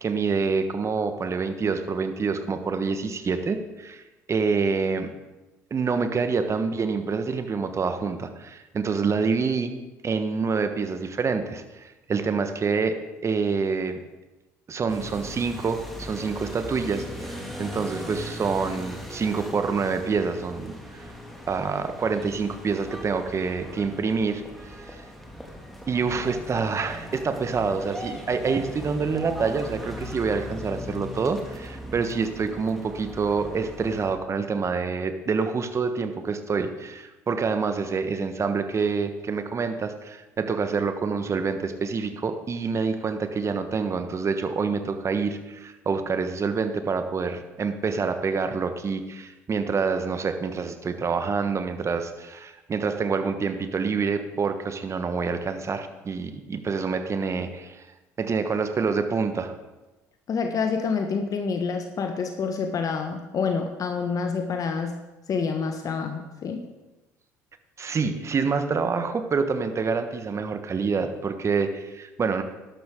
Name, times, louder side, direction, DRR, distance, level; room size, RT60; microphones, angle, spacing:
voice 1, 0.0-4.0 4.3-5.1 5.7-9.7 10.0-13.0 13.2-14.0 14.7-21.1 21.5-25.0 25.9-57.8 58.2-59.5 67.8-72.4, right 5 dB, 35° right, 8 dB, 1.3 m, -27 dB
sound 1, 14.9-34.2, left 1 dB, ahead, 2.3 m, -39 dB
voice 2, 60.3-64.9 65.3-66.6, left 5 dB, 45° left, 5 dB, 1.1 m, -27 dB
12.5 x 12.0 x 3.8 m, 1.1 s
hypercardioid pair, 60°, 9 cm